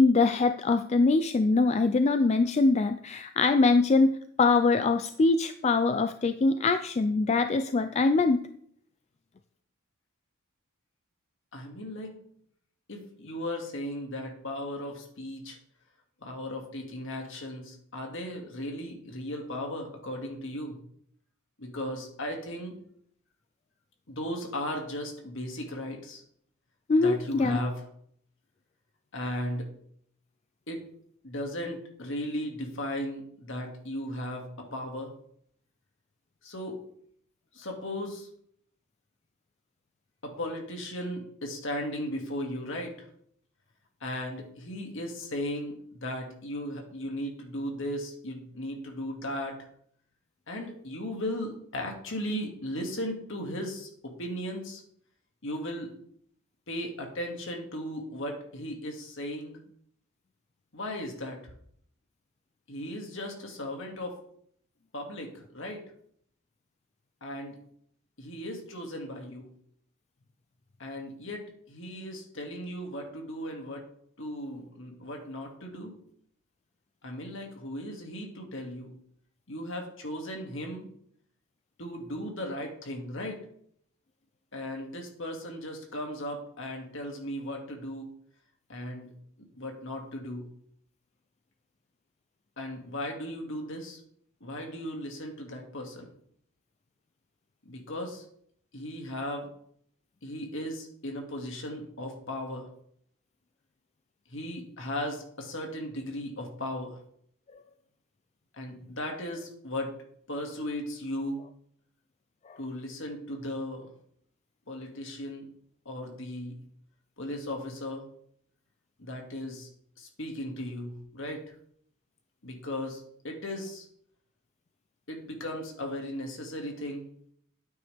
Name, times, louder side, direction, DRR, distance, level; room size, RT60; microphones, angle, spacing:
voice 1, 0.0-8.4 26.9-27.6, left 3 dB, 30° left, 9 dB, 0.3 m, -23 dB
voice 2, 11.5-12.1 12.9-15.6 16.2-20.8 21.6-22.7 24.1-26.2 27.0-27.9 29.1-29.7 30.7-30.8 31.2-35.1 36.4-36.8 37.5-38.3 40.2-43.1 44.0-49.7 50.5-54.8 55.4-55.9 56.7-59.6 60.7-61.4 62.7-64.1 64.9-65.8 67.2-67.6 68.2-69.5 70.8-71.4 71.7-73.8 74.2-75.9 77.0-78.9 79.5-80.9 81.8-83.4 84.5-88.1 88.7-89.1 89.5-90.5 92.6-94.0 94.4-96.1 97.7-98.2 98.7-99.5 100.2-102.7 104.3-107.0 108.6-109.9 110.3-111.4 112.6-113.9 114.7-115.4 115.9-116.6 117.2-118.1 119.0-119.7 120.0-121.4 122.4-123.9 125.1-127.1, left 1 dB, 60° left, 2 dB, 2.2 m, -36 dB
9.3 x 9.2 x 3.4 m, 0.65 s
head